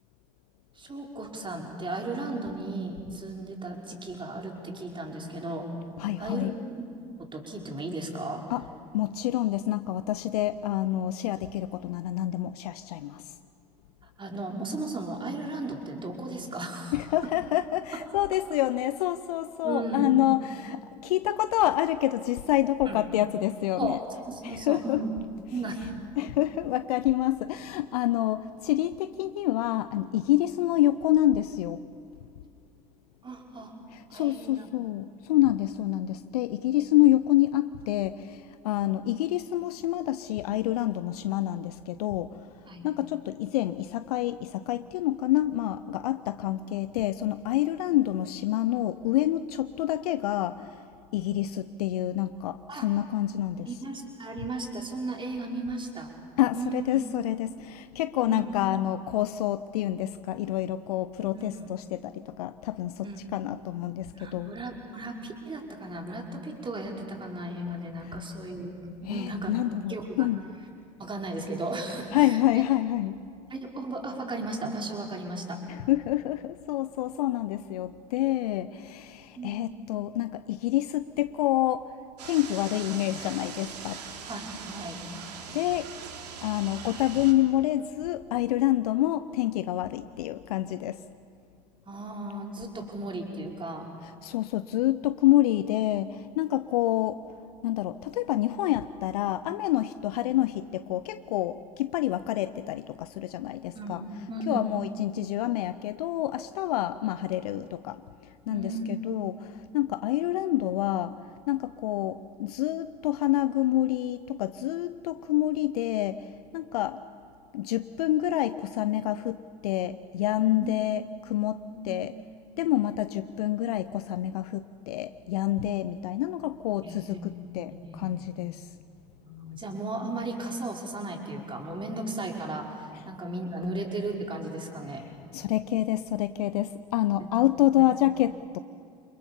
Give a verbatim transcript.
翔子さんってアイルランドに住んでた時期があるって聞いたんですけど、アイルランはいはい。ドと聞いてもいいですか？あ、もちろんです。なんか私であのシェアできることなら何でもシェアしちゃいます。あの、もうそもそもアイルランドってどこですか？そうですよね。そうそううそう。あん。の聞いたことはあるけど実際どこかってやつですよね。そうそうそうそう。うん。な、わかります。あの地理的にはあのイギリスの横なんですよ。あ、あ、そうそうへえ、な、そう。そうなんです、そうなんです。で、イギリスの横にあって、あのイギリスも島だし、アイルランドも島なんですけど、はいはい。なんかちょっと以前いさかいいさかいっていうのかな、まあ、があった関係で、そのアイルランドの島の上のちょっとだけがイギリスっていう、なんかそんな感じなんです。見ました、ありました。そんな映画見ました。あ、それです、それです。結構なんかあの構想っていうんですか、いろいろこうプロテストしてたりとか、多分そっちかなと思うんですけど。ブラ、ブラピだったかな、ブラッド・ピットがやってたかな、映画で、なんかそういう、うんなんかなんだろ記憶う。うがん。わかんないですけど。はいはいはいはい。あ、でもあ、わかりました。場所わかりました。そうそうそうなんですよ。で、えーっと、なんかイギリスってこう、天気悪いイメージじゃないですか。はいはい。で、あのご多分に漏れず、アイルランドも天気が悪いっていう感じです。ああ、ずっと曇りっていうか。そうそう、ずーっと曇りで、なんかこう、なんだろう、例えば日本やったら、雨の日と晴れの日ってこう結構きっぱり分かれてたりとかするじゃないですか。うんうん今日はもう一日中雨やけど、明日はまあ晴れるとかなんですけど、なんかアイルランドは、なんかこう、ずーっと花曇りとか、ずーっと曇りで、なんかじゅっぷんぐらい小雨が降って、止んで、曇って、でもまたじゅっぷんぐらい小雨が降って、止んで、みたいなのがこう続くって感じです。じゃあもうあまり傘をささないっていうか、もうめんどくさいから、なんかみんな濡れてるって感じですかね。それ系です、それ系です。あの、アウトドアジャケット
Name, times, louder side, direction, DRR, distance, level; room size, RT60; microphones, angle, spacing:
voice 1, 0.8-5.7 6.2-6.8 7.2-8.5 14.2-17.0 17.9-18.0 19.6-20.1 22.9-23.0 23.8-25.2 25.5-25.9 33.2-33.7 34.1-34.7 36.8-36.9 42.7-42.9 52.7-52.9 53.7-56.1 56.5-57.0 58.2-58.6 61.3-61.7 63.0-63.2 64.1-68.7 69.0-69.6 69.9-70.3 71.0-72.6 73.5-75.6 77.1-77.2 79.4-79.8 84.2-85.0 91.9-93.9 103.7-104.7 108.5-109.0 120.6-120.8 121.7-121.9 126.8-127.2 127.8-128.1 129.2-135.1 137.2-137.3, right 2 dB, 25° right, 1 dB, 5.6 m, -35 dB
voice 2, 6.0-6.5 8.5-8.6 8.9-13.2 16.9-24.0 24.4-25.0 26.2-31.8 33.9-42.5 42.8-50.8 51.1-53.7 56.4-64.5 69.1-70.4 72.1-73.2 75.7-81.9 82.2-84.0 85.5-85.9 86.4-91.0 94.2-97.2 97.6-104.0 104.5-108.0 108.5-111.1 111.5-117.0 117.5-122.1 122.6-128.7 135.3-138.6, left 14 dB, 65° left, 13 dB, 0.8 m, -27 dB
sound 1, 82.2-87.3, right 6 dB, 75° right, 3.2 m, -41 dB
29.0 x 28.0 x 7.1 m, 2.3 s
figure-of-eight pair, 65°, 21 cm